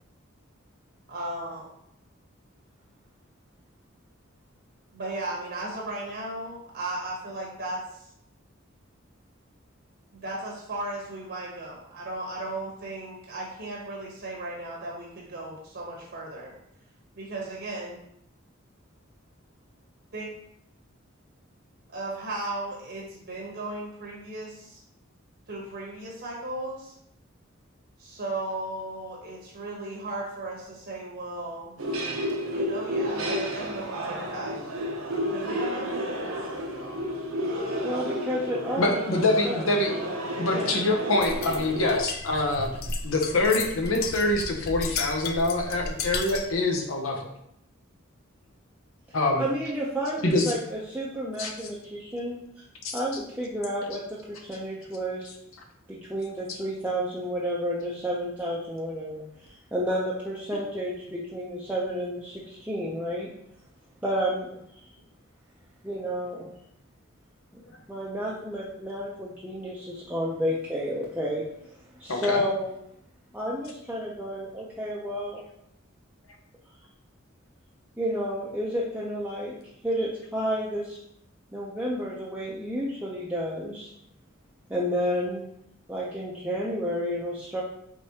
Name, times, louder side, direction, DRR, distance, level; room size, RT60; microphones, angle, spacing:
voice 1, 1.1-1.7 4.9-8.1 10.1-16.5 17.2-18.0 20.1-20.3 21.9-24.8 25.5-26.9 28.0-31.8 32.5-34.6 35.2-35.9, right 2 dB, 60° right, -3 dB, 1.0 m, -36 dB
sound 1, 31.8-42.0, equal, 85° right, 0.9 m, -31 dB
voice 2, 37.8-39.1 39.4-39.7 40.5-40.7 49.1-52.4 52.9-54.0 54.3-55.3 55.9-63.3 64.0-64.5 65.8-66.5 67.5-67.6 67.9-71.4 72.0-72.7 73.3-75.4 78.0-79.5 79.8-81.0 81.5-83.9 84.7-85.5 85.9-87.6, equal, 10° right, -6 dB, 0.5 m, -31 dB
voice 3, 38.8-39.9 40.4-42.7 43.0-47.3 49.1-49.4 50.2-50.5 51.4-51.5 52.8-53.0 72.1-72.4, left 2 dB, 80° left, 2 dB, 0.8 m, -25 dB
sound 2, 41.2-46.6, left 4 dB, 50° left, 0.4 m, -34 dB
4.8 x 3.3 x 2.8 m, 0.75 s
head